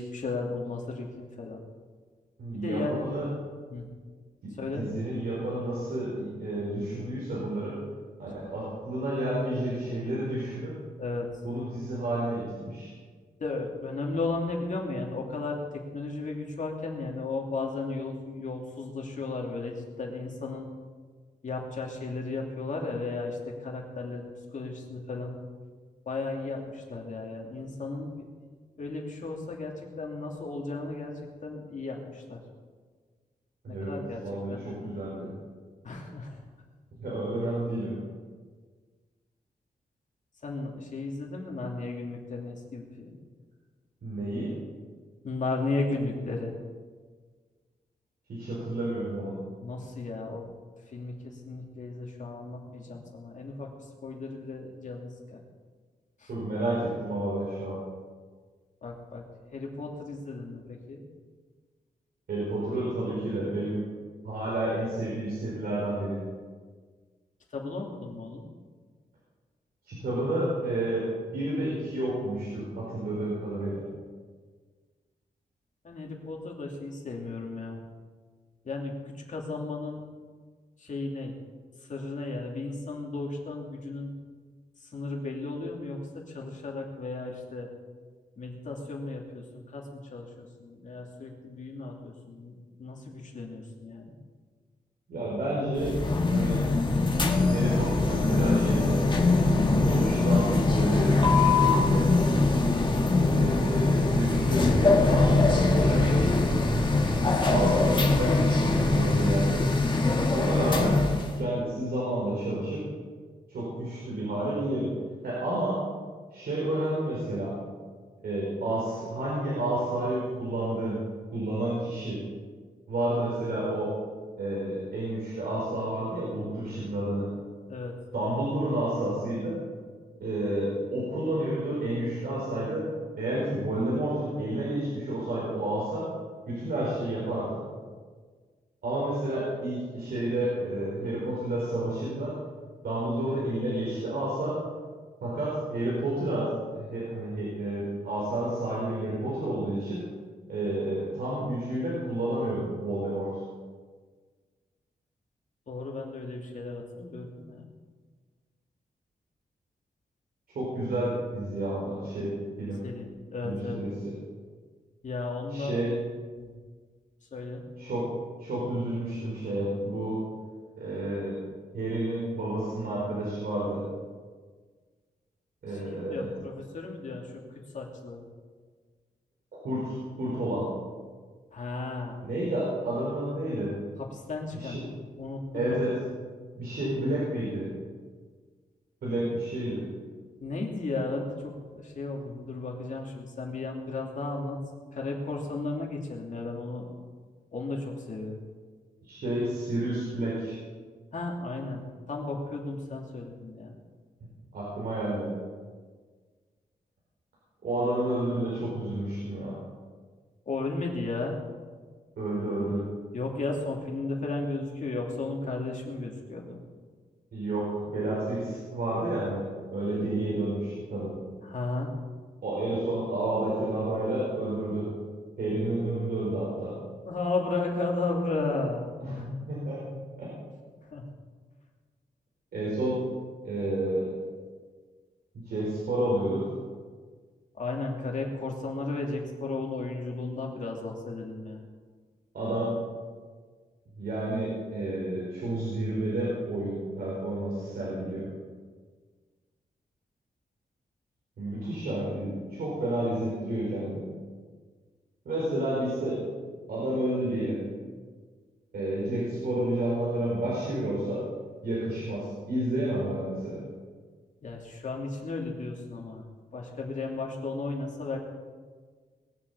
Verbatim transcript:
bir şeyler olmazdı Rick falan. Bir de Ya yani orada hı, di- söyle. dizinin yapanı nasıl e, düşündüyse bunları, hani aklına gelmeyecek şeyleri düşünüp Evet. bunu dizi haline getirmiş. Bir de önemli olan ne biliyor musun? Yani o kadar teknoloji ve güç varken yani o bazen yol, yolsuzlaşıyorlar böyle cidden insanın yapacağı şeyleri yapıyorlar ya veya işte karakterlerin psikolojisini falan bayağı iyi yapmışlar ya. Yani insanın bir- öyle bir şey olsa gerçekten nasıl olacağını gerçekten iyi yapmışlar. Ne kadar Evet, vallahi gerçekten. çok güzeldi. Ya öyle değilim. Sen şeyi izledin mi? Narnia Günlüklerini eski bir film. Neyi? Narnia Günlükleri. Hiç hatırlamıyorum onu. Nasıl ya? O filmi kesinlikle izle. Şu an anlatmayacağım sana. En ufak bir spoiler'ı bile canını sıkar. Çok merak ettim ama ben şu an. Bak bak. Harry Potter izledin mi peki? Harry Potter'ı tabii ki de benim hala en sevdiğim serilerden biri. Kitabını okudun mu onun? Kitabını e, bir ve ikiyi okumuştum hatırladığım kadarıyla. Ben Harry Potter'da şeyi sevmiyorum ya. Yani güç kazanmanın şeyi ne? Sırrı ne yani? Bir insanın doğuştan gücünün sınırı belli oluyor mu yoksa çalışarak veya işte meditasyon mu yapıyorsun, kas mı çalışıyorsun veya sürekli büyü mü atıyorsun? Nasıl güçleniyorsun yani? Ya bence hani Harry Potter'ın güzel yanı doğuştan böyle güçlü e, güçlü insanlar olarak olmamasına rağmen kendisi zamanla çalışıp çok güçlü bir hale geliyor. He, ama şey önemli mesela, e, as, hangi asayı kullandığın, kullanan kişi var mesela, o e, en güçlü asa vardı ya, unuttum şimdi adını. Evet. Dumbledore'un asasıydı. E, o kullanıyordu, en güçlü asaydı. Eğer ki Voldemort'un eline geçmiş olsaydı o asa, bütün her şeyi yapardı. Ama mesela ilk şeyde e, Harry Potter'la savaşında Dumbledore'un eline geçti asa, fakat Harry Potter artık he- hani he- e, asanın sahibi Harry Potter olduğu için e, tam gücüyle kullanamıyordu Voldemort. Doğru ben de öyle bir şeyler hatırlıyorum ya. Çok güzel dizi ya, ama şey, film, Seri. Evet film evet. serisi. Ya onda Şey, söyle. çok çok üzülmüştüm şeye. Bu e, Harry'nin babasının arkadaşı vardı. Şey mi diyorsun? E, Profesörü mü diyorsun? Şu küt saçlı. kurt kurt olan. Ha, Neydi? Adamın adı neydi? hapisten Bir çıkan. şey. Unuttum Evet bak. evet. Bir şey Black miydi? Black bir şeydi. Neydi ya? Ben de çok şey oldum. Dur bakacağım şimdi. Sen bir yan, biraz daha anlat. Karayip Korsanları'na geçelim ya. Ben onu onu da çok seviyorum. Şey, Sirius Black. Ha, aynen. Tam bakıyordum sen söyledin ya. Aklıma geldi. O adamın ölümüne çok üzülmüştüm ya. O ölmedi ya. Öldü öldü. Yok ya son filmde falan gözüküyor. Yoksa onun kardeşi mi gözüküyordu? Yok, Bellatrix vardı ya, hani böyle deliye dönmüş kadın. Ha. O en son ağdaki lamayla öldürdü. Harry'nin önünde öldü hatta. Abrakadabra. En son eee Jack Sparrow diyorduk. Aynen Karayip Korsanları ve Jack Sparrow'un oyunculuğundan biraz bahsedelim ya. Adam yani eee, çok zirvede oyun performansı sergiliyor. Müthiş yani. Çok fena izlettiriyor kendini. Mesela işte adam öldü diyelim. Eee Jack Sparrow'u canlandıran başka biri olsa yakışmaz. İzleyemem ben mesela. Ya şu an için öyle diyorsun ama. Başka bir en başta onu oynasa ben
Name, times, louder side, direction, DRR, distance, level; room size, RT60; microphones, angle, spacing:
voice 1, 0.0-1.6 2.5-3.1 3.7-3.9 4.6-4.9 11.0-11.3 13.4-20.7 21.4-25.3 26.1-28.2 28.8-31.1 31.4-32.4 33.7-35.1 35.8-36.4 40.4-43.2 45.2-46.5 49.6-50.5 50.9-55.4 56.2-56.3 58.8-59.2 59.5-61.0 67.5-68.5 75.8-77.8 78.6-80.0 80.8-81.3 81.8-84.1 84.8-87.7 88.4-94.2 127.7-127.9 155.7-157.7 162.8-163.8 165.0-165.8 166.4-166.5 167.3-167.6 175.7-177.4 177.7-178.2 181.5-182.2 184.0-184.8 185.2-185.8 190.4-194.6 194.9-197.1 197.5-198.4 201.1-203.7 210.5-211.4 213.1-216.6 221.4-221.9 227.1-228.8 229.2-229.3 230.9-231.0 237.5-241.6 264.4-266.2 266.5-268.2, left 3 dB, 55° left, 0 dB, 2.8 m, -35 dB
voice 2, 2.4-3.3 4.4-7.7 8.2-10.7 11.4-12.9 33.6-33.9 34.2-35.3 37.0-37.9 44.0-44.5 48.3-49.4 56.3-57.8 62.3-63.8 64.2-66.2 69.9-71.1 71.3-73.8 95.1-95.9 96.2-96.6 97.4-99.0 99.8-102.0 103.2-106.3 107.5-109.7 110.3-111.0 111.3-112.8 113.5-114.9 115.2-115.8 116.3-117.5 118.2-121.0 121.3-122.2 122.9-123.9 124.4-127.3 128.1-129.6 130.2-132.8 133.2-136.1 136.5-137.6 138.8-142.3 142.8-144.5 145.2-150.0 150.5-153.3 160.5-162.3 162.6-162.8 163.4-164.1 165.5-165.9 167.8-168.0 168.4-170.2 170.8-171.4 171.7-173.8 175.6-176.3 179.6-180.6 182.2-183.7 184.5-184.8 185.5-185.9 186.6-187.7 189.0-189.8 199.0-200.6 204.5-205.3 207.6-209.6 212.2-212.8 217.3-219.4 219.7-221.2 222.4-224.9 225.4-226.7 229.0-229.8 230.2-230.3 232.5-233.0 233.4-234.2 235.5-236.5 242.3-242.7 244.0-248.3 251.4-254.0 255.2-256.2 256.7-257.6 258.7-261.2 261.6-263.6, right 1 dB, 90° right, -6 dB, 4.8 m, -30 dB
sound 1, 95.8-111.4, left 3 dB, 30° left, 1.6 m, -23 dB
21.0 x 7.7 x 6.8 m, 1.5 s
wide cardioid pair, 125°, 15 cm